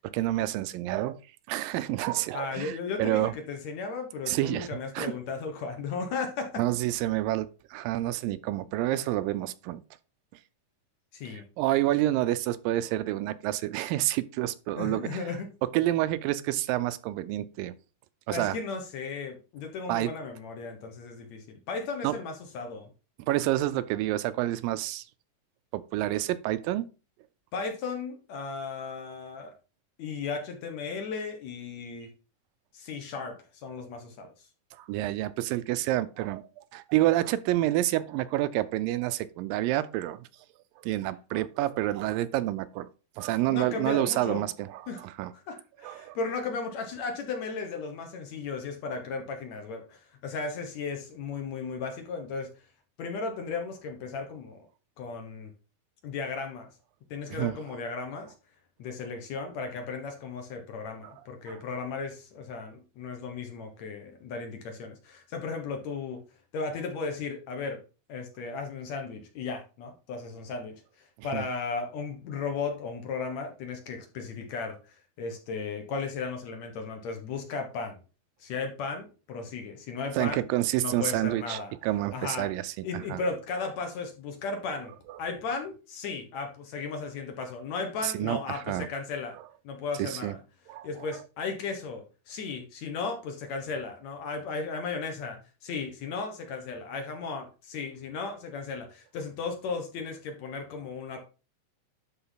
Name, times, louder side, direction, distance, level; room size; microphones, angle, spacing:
voice 1, 0.1-1.2 1.5-3.3 4.3-4.7 5.0-5.1 6.6-9.8 11.6-15.2 15.7-17.7 18.3-18.6 19.9-20.1 22.0-22.1 23.3-25.0 25.7-26.9 34.8-40.3 40.8-42.9 43.2-45.3 45.8-46.2 57.3-57.6 61.0-61.1 61.5-61.6 71.3-71.4 80.1-82.9 83.1-83.2 85.1-85.2 88.0-88.9 90.0-90.4 90.7-90.9, right 15 dB, 90° right, 2.3 m, -28 dB
voice 2, 2.3-6.6 11.1-11.4 14.8-15.5 18.3-22.9 27.5-29.5 30.0-32.1 32.7-34.5 43.5-44.5 44.9-45.0 45.3-52.5 53.0-54.7 55.0-55.5 56.0-56.7 57.1-58.3 58.8-66.2 66.5-67.8 68.1-78.0 78.4-80.4 80.8-81.7 82.1-82.5 82.8-89.4 89.6-90.4 90.8-101.2, left 4 dB, 65° left, 2.2 m, -35 dB
11.0 x 3.9 x 4.0 m
omnidirectional pair, 3.9 m